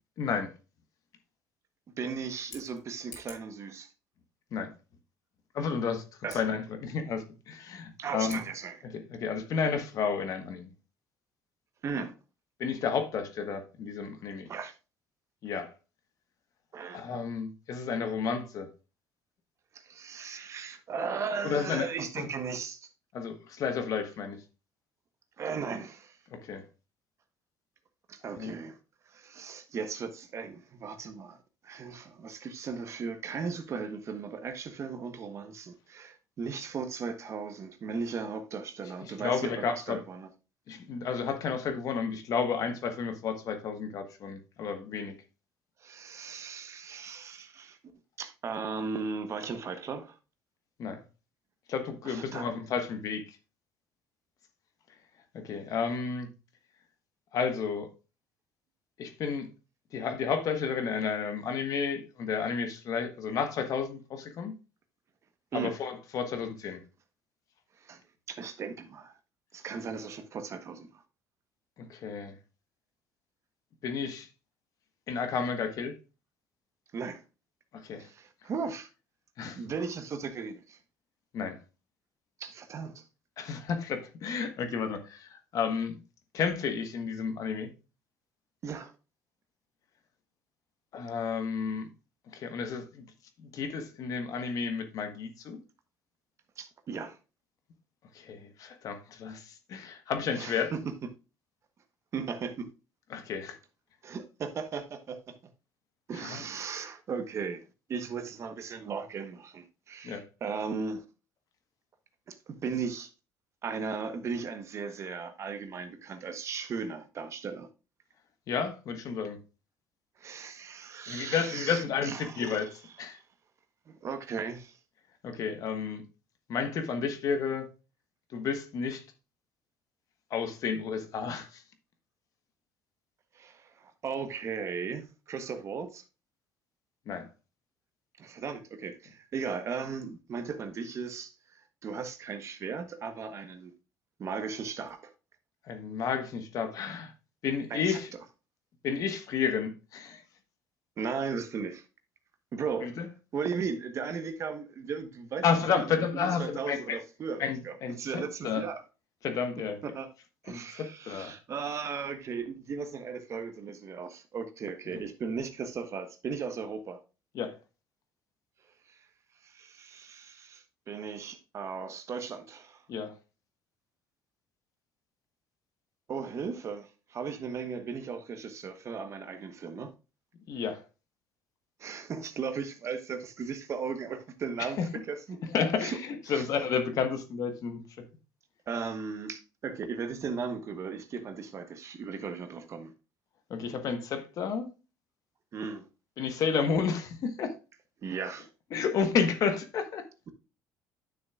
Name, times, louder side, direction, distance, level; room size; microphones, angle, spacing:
voice 1, 0.2-0.5 4.5-4.7 5.5-6.0 6.3-8.4 8.8-10.7 12.6-14.5 15.4-15.7 16.9-18.7 21.4-21.9 22.2-22.3 23.1-24.4 26.3-26.6 28.4-28.5 39.0-40.0 40.7-45.1 50.8-51.0 51.7-53.4 55.3-56.3 57.3-57.9 59.0-59.5 59.9-64.5 65.5-66.8 71.9-72.4 73.8-74.3 75.1-76.0 77.7-78.1 79.4-79.6 81.3-81.6 83.4-85.9 86.3-87.7 90.9-91.9 92.3-93.0 93.4-95.6 98.1-100.7 103.1-103.6 106.1-106.4 110.0-110.2 118.5-119.4 121.1-122.7 123.0-123.2 125.2-126.0 126.5-127.7 128.3-129.0 130.3-131.6 137.1-137.3 145.7-147.1 147.4-148.1 148.8-150.2 152.8-153.1 155.4-157.0 157.4-158.6 159.2-159.8 160.5-161.3 167.3-167.5 172.9-173.1 180.5-180.8 184.6-184.8 185.5-187.8 193.5-194.7 196.2-197.5 198.7-200.0, left 6 dB, 60° left, 1.3 m, -31 dB
voice 2, 2.0-3.9 6.2-6.4 8.0-8.8 11.8-12.1 14.5-14.7 16.7-17.0 19.7-22.9 25.4-26.2 28.1-28.8 29.1-31.4 31.6-40.3 45.8-47.8 48.2-50.2 52.0-52.5 65.5-65.8 67.8-68.0 68.3-69.2 69.5-70.9 76.9-77.2 78.0-78.9 79.5-80.8 82.4-83.0 88.6-88.9 96.6-97.2 100.4-100.9 102.1-102.7 104.0-105.4 106.1-111.0 112.3-113.1 113.6-117.7 120.2-122.6 123.1-123.2 123.9-124.8 133.3-136.0 138.2-141.3 141.8-143.7 144.2-145.1 147.7-148.0 151.0-151.8 152.5-152.9 153.3-155.4 155.8-158.8 159.8-160.1 160.4-167.0 168.9-169.0 169.4-172.8 176.1-179.9 181.8-185.4 185.8-186.0 186.3-186.4 188.7-192.9 195.5-195.9 198.0-198.5, right 5 dB, 45° right, 1.1 m, -37 dB
Scissors, 2.3-3.6 6.2-6.4 8.2-8.5, left 4 dB, 75° left, 3.2 m, -49 dB
10.0 x 6.3 x 2.4 m
cardioid pair, 105°, 7 cm